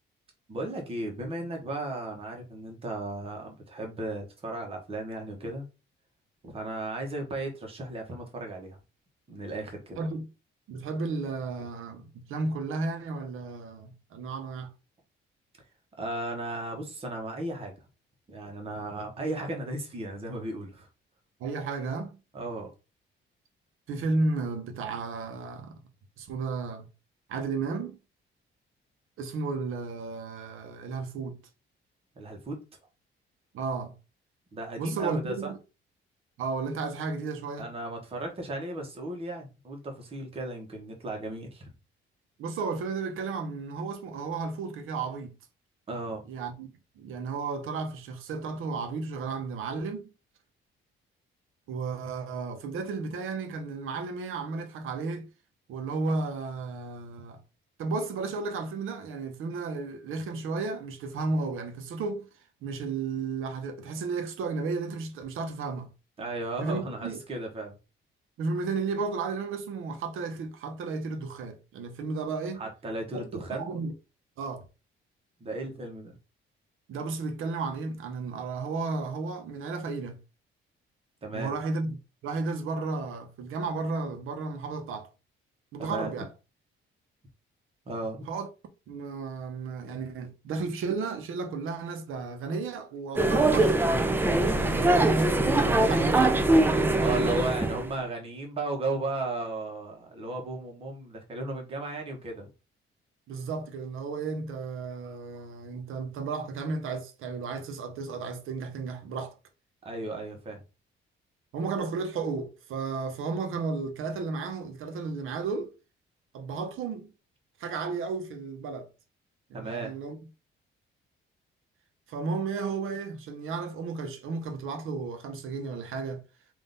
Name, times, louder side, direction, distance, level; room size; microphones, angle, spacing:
voice 1, 0.5-5.7 6.4-8.8 9.3-10.0 16.0-17.7 18.3-20.9 22.3-22.7 32.2-32.6 34.5-35.5 37.6-41.7 45.9-46.2 66.2-67.8 72.6-73.8 75.4-76.2 81.2-81.5 85.8-86.1 87.9-88.3 97.0-102.5 109.8-110.6 119.5-120.0, right 2 dB, 30° right, 1.1 m, -35 dB
voice 2, 10.0-10.3 10.7-14.7 21.4-22.2 23.9-25.8 26.2-26.9 27.3-28.0 29.2-31.4 33.5-33.9 34.8-35.6 36.4-37.7 42.4-45.3 46.3-46.7 47.0-50.1 51.7-55.3 55.7-57.4 57.8-62.3 62.6-65.9 66.6-67.2 68.4-72.6 73.3-73.9 74.4-74.7 76.9-80.2 81.3-82.0 82.2-85.1 85.7-86.3 88.3-88.5 88.9-93.8 94.5-96.4 103.3-109.3 111.5-115.7 116.3-117.1 117.6-118.9 119.5-120.2 122.1-126.2, right 4 dB, 80° right, 0.9 m, -33 dB
sound 1, 93.2-97.9, right 2 dB, 10° right, 0.3 m, -23 dB
3.7 x 2.6 x 3.9 m
cardioid pair, 170°, 21 cm